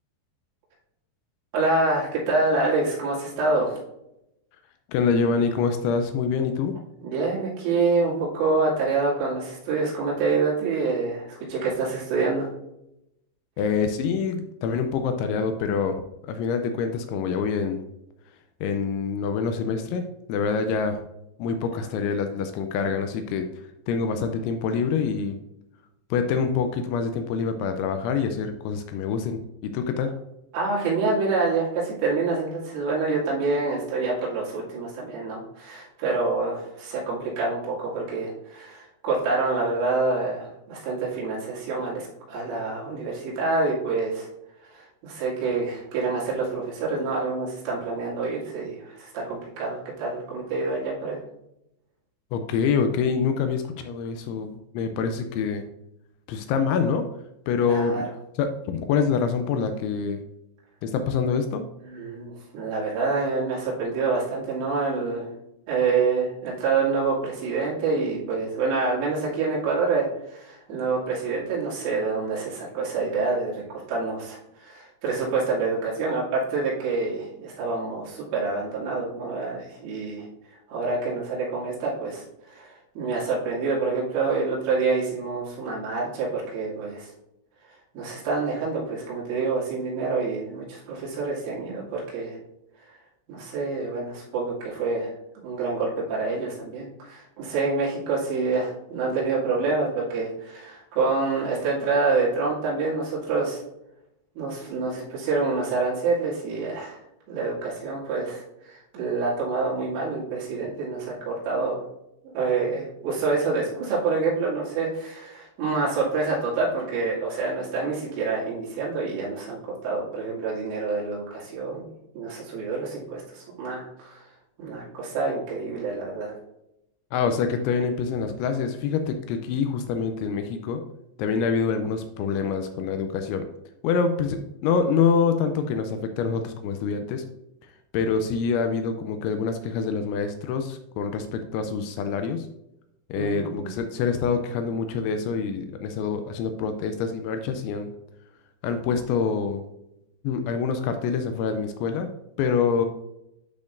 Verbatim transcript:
Hola, ¿qué tal, Alex? ¿Cómo has estado? ¿Qué onda, Giovanni? ¿Cómo estás? Muy bien, ¿y tú? Bien, aquí un poco atareado con los estudios. ¿Cómo te ha ido a ti? Eh, escuché que estás estudiando. Eh, sí, también un poco atareado, pero a final de cuentas, como ya voy en, en noveno semestre, de verdad ya muy pocas tareas las, las que encargan, así que tengo bastante tiempo libre y pues tengo un poquito más de tiempo libre para trabajar y hacer cosas que me gusten. ¿Y tú qué tal? Ah, genial, mira, ya casi terminas. Entonces, bueno, yo también estoy ya por los últimos también, ¿no? Pero se ha complicado un poco porque cortaron, la verdad, eh, bastante financiación a la, esc- a la universidad y pues no sé qué quieren hacer los profesores, ¿no? Algunos están planeando irse y pues, está complicado. ¿Qué tal? ¿Cómo te ha ido allá por ahí? Ok, ok, nunca había escuchado eso. Me parece que pues está mal, ¿no? Pero, o Claro. sea, ¿cuál es la razón por la que está pasando esto? Mm, La verdad eh, me ha sorprendido bastante, ¿no? El, eh, ha entrado el nuevo presidente y pues bueno, al menos aquí en Ecuador, eh, el nuevo presidente no sé de dónde se sacó esa idea de recortarnos presupuesto a la educación, aparte de que estábamos súper abandonados, ¿no? Eh, Y ahora que nos sale con esta, pues me ha sorprendido. Por ejemplo, el otro día hicimos una marcha porque pues nos estaban dejando, pues como te digo, sin dinero y muchos profesores se han ido porque no sé, bueno, supongo que fue un gran golpe para ellos también. No sé, en México sí eh, no han tenido problemas porque con esta entrada de Trump también nosotros nos, nos impusieron unos aranceles y eh, la educación pues la ha tomado muy mal el presidente, nos ha cortado, eh, usó eso de excusa, por ejemplo, no sé, una sorpresa total porque, o sea, no están ni siquiera iniciando y ya nos han cortado, por ejemplo, el dinero de la educación y nos han subido los impuestos. Una, una cosa increíble, la verdad. Ah, o sea que todavía no empiezan las clases. Fíjate que aquí, justamente en México, también ha habido algunos problemas con la educación. Bueno, pues no, no tanto que nos afecte a nosotros como estudiantes, pero sí ha habido como que algunas quejas de los maestros con respecto a sus salarios. Eh, como que Mm, se, se han estado quejando mucho de eso y han estado haciendo protestas y marchas y han, han puesto mm, algunos carteles afuera de mi escuela, pero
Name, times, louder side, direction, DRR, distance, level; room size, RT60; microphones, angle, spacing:
voice 1, 1.5-3.8 7.0-12.5 30.5-44.3 44.7-51.2 57.6-58.0 61.9-65.3 65.7-80.3 80.7-87.1 87.9-92.4 93.3-95.1 95.4-103.6 104.4-107.0 107.3-111.8 112.3-121.8 122.1-124.2 124.6-126.3 143.2-143.8, right 3 dB, 80° right, -5 dB, 4.7 m, -27 dB
voice 2, 4.9-6.8 13.6-16.0 16.3-17.8 18.6-21.0 21.4-23.5 23.9-25.4 26.1-30.2 52.3-55.7 56.3-57.1 57.5-58.0 58.4-60.2 60.8-61.6 70.7-70.8 127.1-130.8 131.2-133.5 133.8-137.3 137.9-142.5 143.1-147.9 148.6-149.7 150.2-152.1 152.4-152.9, left 5 dB, 85° left, 7 dB, 2.8 m, -26 dB
11.5 x 4.2 x 2.6 m, 0.84 s
omnidirectional pair, 5.7 m